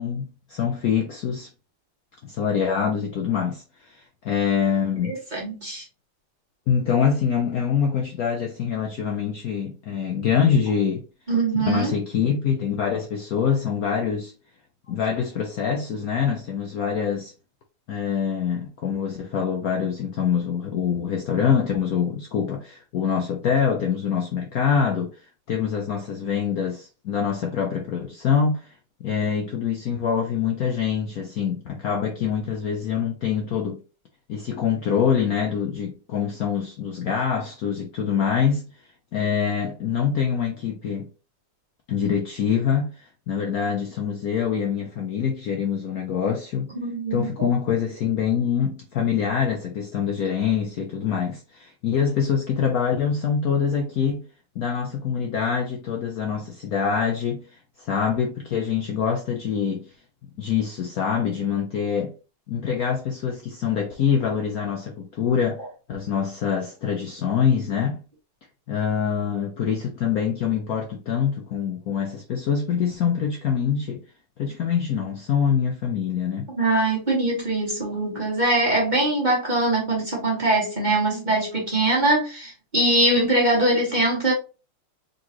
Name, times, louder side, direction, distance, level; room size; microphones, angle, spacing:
voice 1, 0.0-1.5 2.2-5.1 6.7-11.0 11.5-14.3 14.9-17.3 17.9-25.1 25.5-28.7 29.0-33.8 34.3-38.6 39.1-41.1 41.9-46.7 47.1-54.2 54.6-57.4 57.8-59.9 60.4-62.1 62.5-65.6 65.9-68.0 68.7-74.0 74.4-76.5, left 7 dB, 80° left, 0.8 m, -25 dB
voice 2, 5.0-5.8 11.3-11.9 46.7-47.5 76.6-84.3, right 2 dB, 25° right, 1.5 m, -22 dB
3.9 x 3.7 x 3.0 m
omnidirectional pair, 2.4 m